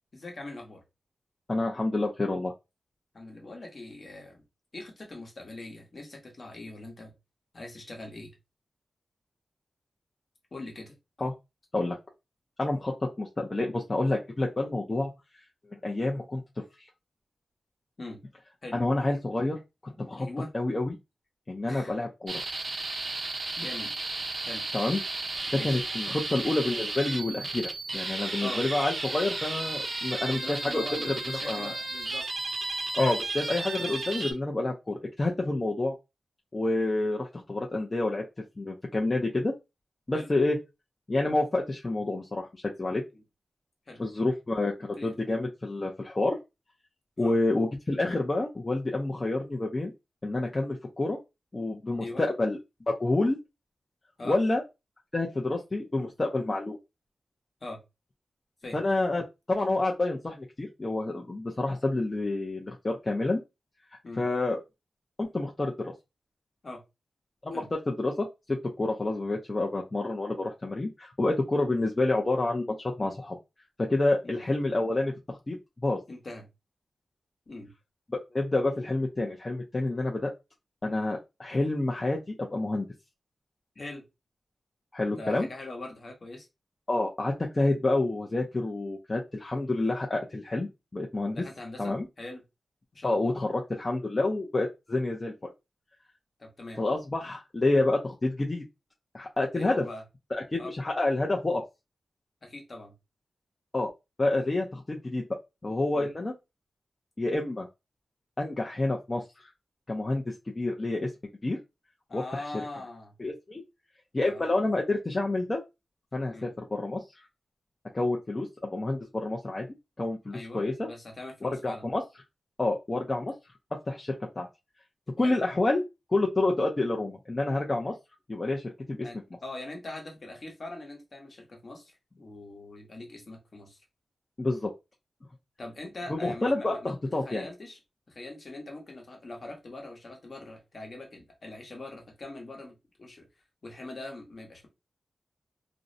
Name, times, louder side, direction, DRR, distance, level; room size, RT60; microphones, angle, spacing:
voice 1, 0.1-0.8 3.1-4.4 4.7-7.1 7.5-8.3 10.5-11.0 18.0-18.2 18.6-18.8 20.2-20.5 21.7-22.0 23.6-23.9 24.4-24.6 25.5-25.8 28.4-28.6 30.3-32.3 40.1-40.3 43.1-43.2 43.9-44.0 45.0-45.1 47.2-47.3 52.0-52.3 54.2-54.4 57.6-57.8 58.6-58.8 64.0-64.2 66.6-66.8 67.5-67.7 74.2-74.4 76.1-76.5 77.5-77.7 83.7-84.0 85.1-86.5 91.3-92.4 92.9-93.3 96.4-96.8 99.5-100.0 100.6-100.7 102.4-102.9 105.9-106.1 112.1-113.1 114.2-114.4 116.3-116.5 120.3-121.8 125.2-125.4 129.0-133.8 135.6-136.9 137.2-137.8 138.1-143.3 143.6-144.7, left 2 dB, 55° left, 2 dB, 0.9 m, -42 dB
voice 2, 1.5-2.5 11.2-11.3 11.7-12.0 12.6-15.1 15.8-16.4 16.8-16.9 18.7-20.3 20.5-21.0 21.5-22.4 24.7-25.0 25.5-31.1 31.4-31.7 32.9-36.0 36.5-38.3 38.6-39.5 40.1-40.6 41.1-43.0 44.0-46.4 47.2-49.9 50.2-51.2 51.5-52.6 52.9-53.4 54.2-54.6 55.1-56.8 58.7-63.4 64.2-64.6 65.2-65.9 67.4-73.4 73.8-76.0 78.1-80.3 80.8-82.9 84.9-85.5 86.9-91.4 91.8-92.1 93.0-95.3 96.8-98.6 99.1-99.9 100.3-101.7 103.7-103.9 104.2-106.3 107.2-107.7 108.4-109.5 109.9-111.1 111.4-111.6 112.1-112.4 113.2-113.6 114.1-115.6 116.1-117.0 117.9-119.7 120.0-120.9 121.4-122.0 122.6-123.3 123.9-124.5 125.2-125.8 126.1-128.0 128.3-129.1 134.4-134.7 136.1-137.4, left 2 dB, 35° left, -1 dB, 0.4 m, -28 dB
sound 1, 22.3-34.3, right 2 dB, 50° right, 0.5 m, -34 dB
2.5 x 2.0 x 2.5 m, 0.24 s
cardioid pair, 60°, 0 cm